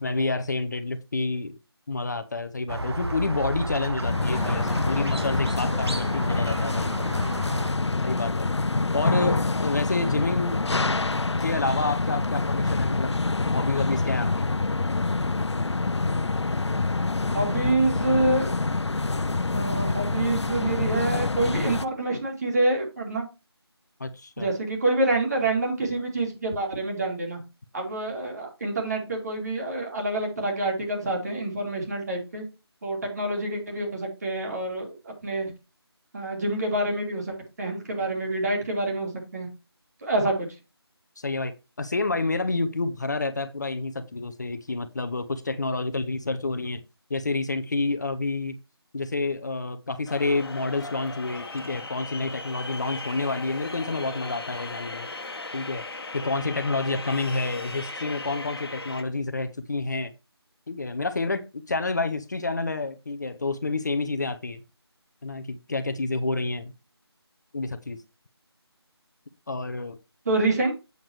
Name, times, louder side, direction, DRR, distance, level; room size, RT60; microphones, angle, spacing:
voice 1, 0.0-1.6 1.9-7.1 8.0-8.5 8.9-10.6 11.4-13.2 13.5-14.5 24.0-24.5 41.2-41.5 41.8-46.8 47.1-48.6 48.9-55.1 55.5-55.8 56.1-60.1 60.7-64.6 65.2-66.7 67.5-68.0 69.5-70.0, left 3 dB, 40° left, 10 dB, 0.7 m, -29 dB
Squeak, 2.7-7.7, right 1 dB, 75° right, 1.4 m, -32 dB
sound 1, 4.0-21.8, left 3 dB, 90° left, 0.6 m, -26 dB
voice 2, 9.1-9.4 17.3-18.5 19.5-23.3 24.4-27.4 27.7-32.4 32.8-35.5 36.1-39.5 40.0-40.5 70.3-70.7, right 2 dB, 40° right, 1 dB, 2.9 m, -27 dB
sound 2, 50.1-59.0, left 2 dB, 60° left, 1.3 m, -37 dB
7.9 x 7.0 x 3.1 m, 0.28 s
figure-of-eight pair, 165°, 14 cm